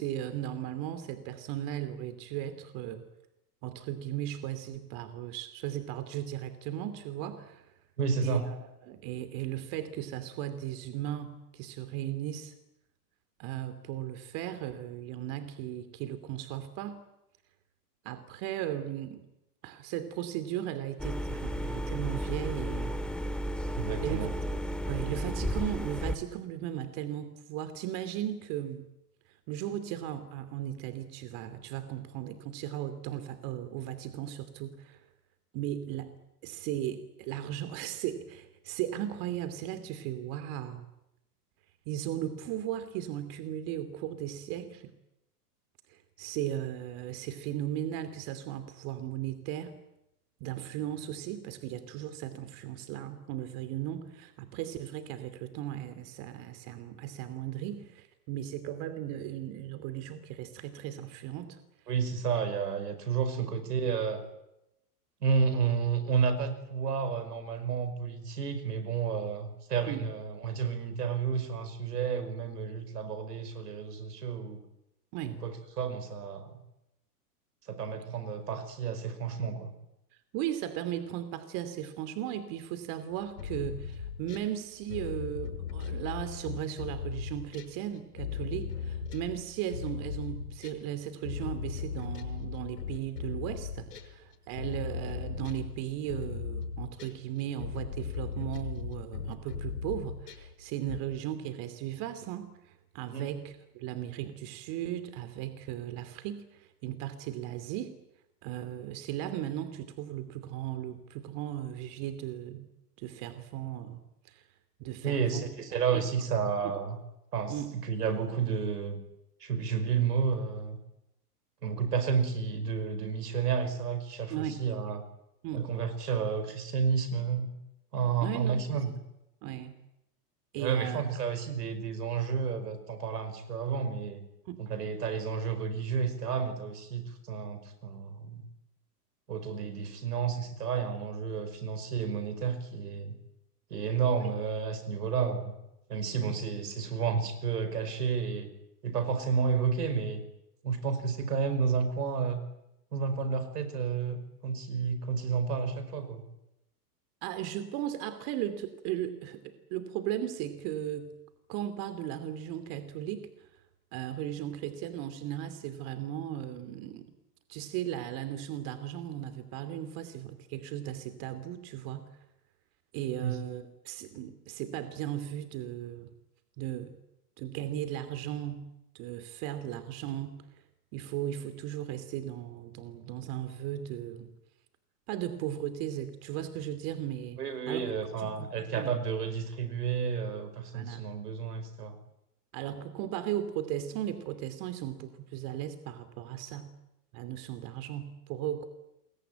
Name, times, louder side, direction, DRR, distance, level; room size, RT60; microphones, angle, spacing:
voice 1, 0.0-3.0 3.6-7.7 8.2-12.5 13.4-17.0 18.0-19.2 19.6-23.0 24.0-24.2 24.8-28.9 29.5-35.0 35.5-36.1 36.4-40.9 41.9-44.9 45.9-49.7 50.4-61.6 63.4-63.5 69.9-70.1 75.1-75.4 80.3-107.9 108.4-112.7 113.0-114.5 114.8-115.4 115.9-116.0 116.6-116.7 117.5-117.7 124.3-124.6 125.4-125.7 128.2-128.8 129.4-129.7 130.5-131.0 134.5-134.6 144.2-144.3 146.1-146.3 157.2-161.1 161.5-163.5 163.9-167.1 167.5-172.1 172.9-176.1 176.6-177.0 177.4-178.7 178.9-180.4 180.9-184.3 185.1-187.4 187.7-187.9 188.2-189.0 190.7-191.0 192.5-196.7 197.1-198.7, right 12 dB, 45° right, 11 dB, 2.8 m, -36 dB
voice 2, 8.0-8.5 23.8-24.3 61.9-64.2 65.2-74.6 75.2-76.6 77.7-79.7 103.1-103.3 115.0-117.0 117.3-119.0 119.4-120.8 121.6-125.0 125.5-127.5 127.9-129.0 130.6-134.2 134.6-138.4 139.3-143.2 143.7-145.5 145.9-148.5 148.8-150.2 150.6-152.4 152.9-156.2 173.2-173.4 187.4-192.0, right 6 dB, 80° right, 11 dB, 5.3 m, -31 dB
sound 1, 21.0-26.2, equal, ahead, 1.9 m, -33 dB
sound 2, 83.1-84.5 84.9-90.8 91.2-100.5 100.9-101.0, left 7 dB, 85° left, 6.0 m, -38 dB
28.0 x 23.0 x 9.0 m, 0.88 s
hypercardioid pair, 115°, 47 cm